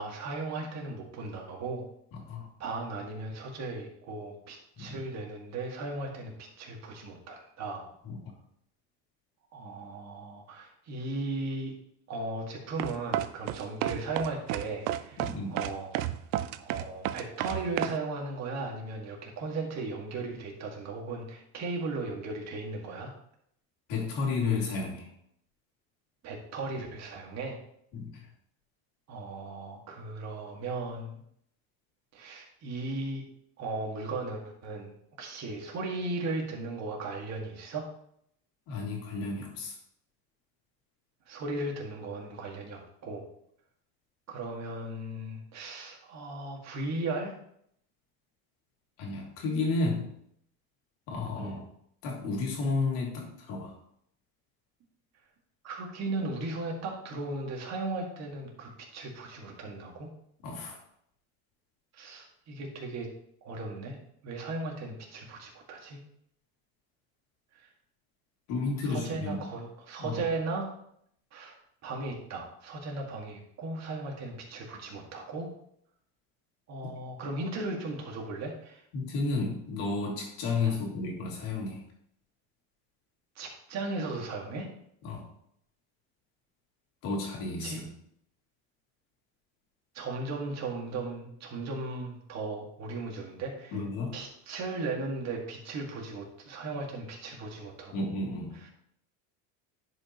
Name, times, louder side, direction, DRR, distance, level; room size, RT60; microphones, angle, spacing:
voice 1, 0.0-1.8 2.6-7.9 9.5-11.7 12.1-16.1 16.6-23.1 26.2-27.6 29.1-31.2 32.1-33.2 33.6-34.9 35.2-37.8 41.3-43.3 44.3-47.3 51.3-51.6 55.6-60.1 61.9-63.1 63.4-64.0 64.2-66.0 68.8-70.7 71.3-71.6 71.8-75.5 76.7-78.8 80.6-80.8 83.4-84.7 87.6-87.8 89.9-93.8 94.1-98.1, right 2 dB, 45° right, 0 dB, 2.1 m, -36 dB
voice 2, 2.1-2.5 4.8-4.9 15.2-15.6 23.9-25.1 27.9-28.2 38.7-39.7 49.0-50.0 51.1-51.6 52.0-53.7 60.4-60.8 68.5-69.5 70.0-70.2 76.8-76.9 78.9-81.8 85.0-85.2 87.0-87.9 93.7-94.2 97.9-98.6, left 3 dB, 70° left, -1 dB, 2.8 m, -32 dB
sound 1, 12.8-18.0, right 13 dB, 65° right, 0.5 m, -31 dB
10.5 x 5.2 x 3.0 m, 0.71 s
cardioid pair, 130°, 36 cm